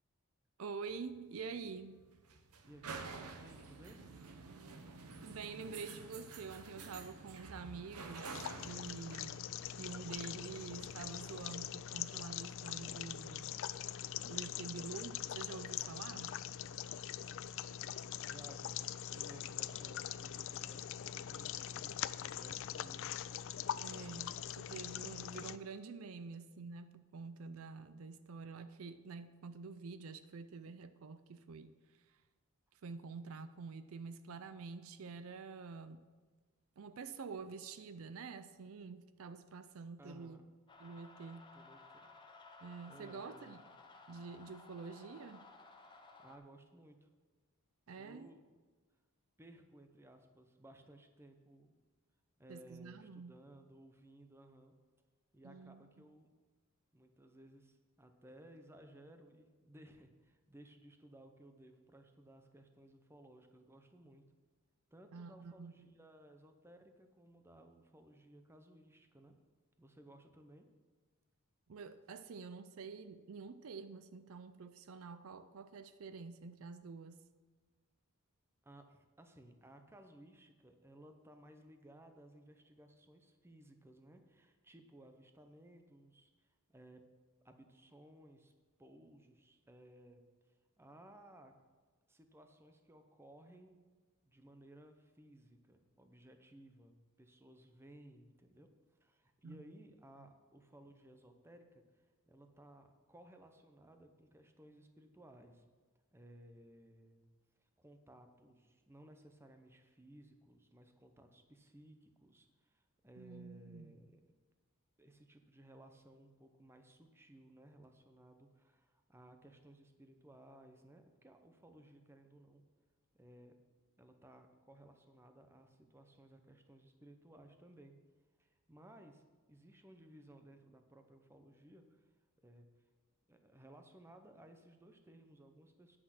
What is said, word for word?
Oi, e aí? E aí, tudo bem? Bem, lembrei de você. Ontem eu tava com uns amigos e, e um deles estava zoando por conta lá da história do, do E T Bilu. Você já ouviu falar? Já, já. Eu lembro dessa, dessa história. Realmente acontece mesmo. É, teve um, virou um grande meme, assim, né? Por conta da, da história lá, que, né, por conta do vídeo, acho que foi o T V Record que foi, que foi encontrar com o E T, mas claramente era uma pessoa vestida, né? Assim, que estava se passando pelo, Aham, pelo E T. pelo E T. É, você gosta É, de, de ufologia? ah, gosto muito. É? Eu perco, entre aspas, bastante tempo é, Pesquisando? estudando, ouvindo, aham. E acaba Hum. que eu muitas vezes até exagero e de- deixo de estudar o que eu devo para estudar as questões ufológicas. Gosto muito. Tanto da Ah, ufologia esotérica como da ufologia casuística, né? Você gosta também? eu- assim, eu não sei nenhum termo assim tão profissional. Qual, qual que é a diferença entre as duas? A, assim, a casuística, ela está mais ligada às investigações físicas, né? Tipo avistamentos, é, abduções, pousos, é, a situações que ocorrem de maneira física, objetiva, pessoas veem, entendeu? E aí a ufologia esotérica, ela está correlacionada com questões espirituais. É, contatos não necessariamente físicos, mas contatos psíquicos, Hum. é, esse tipo de relação um pouco mais sutil, né, relacionado a questões espirituais, né, porque a ufologia, querendo ou não, é, ela está correlacionada a situações, a questões espirituais também. Mas existe uma divisão dentro da própria ufologia é, relacionada a esses dois termos. Algumas pessoas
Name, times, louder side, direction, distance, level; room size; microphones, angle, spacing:
voice 1, 0.6-1.9 5.2-8.3 8.6-9.4 9.7-13.6 14.2-16.3 23.8-31.7 32.8-36.0 36.8-40.4 40.8-41.5 42.6-43.6 44.1-45.4 47.9-48.3 52.5-53.3 55.4-55.8 65.1-65.9 71.7-77.2 99.4-99.6 113.2-114.0, right 4 dB, 65° right, 0.4 m, -47 dB
sound 1, 0.9-11.5, right 4 dB, 85° right, 0.9 m, -51 dB
voice 2, 3.4-4.0 18.2-23.2 40.0-40.5 41.5-42.1 42.9-43.7 46.2-47.1 47.9-48.4 49.4-51.7 52.4-54.7 55.3-56.3 56.9-64.2 64.9-69.4 69.8-70.7 78.6-87.0 87.4-88.5 88.8-91.5 92.1-93.8 94.2-98.7 99.0-105.7 106.1-107.3 107.6-114.3 115.0-122.6 123.1-123.6 124.0-128.0 128.4-129.2 129.5-132.1 132.4-132.7 133.3-136.0, right 1 dB, 10° right, 0.7 m, -59 dB
sound 2, 8.1-25.6, left 10 dB, 60° left, 0.3 m, -43 dB
sound 3, 40.7-46.4, left 3 dB, 20° left, 0.8 m, -58 dB
10.0 x 6.2 x 5.9 m
head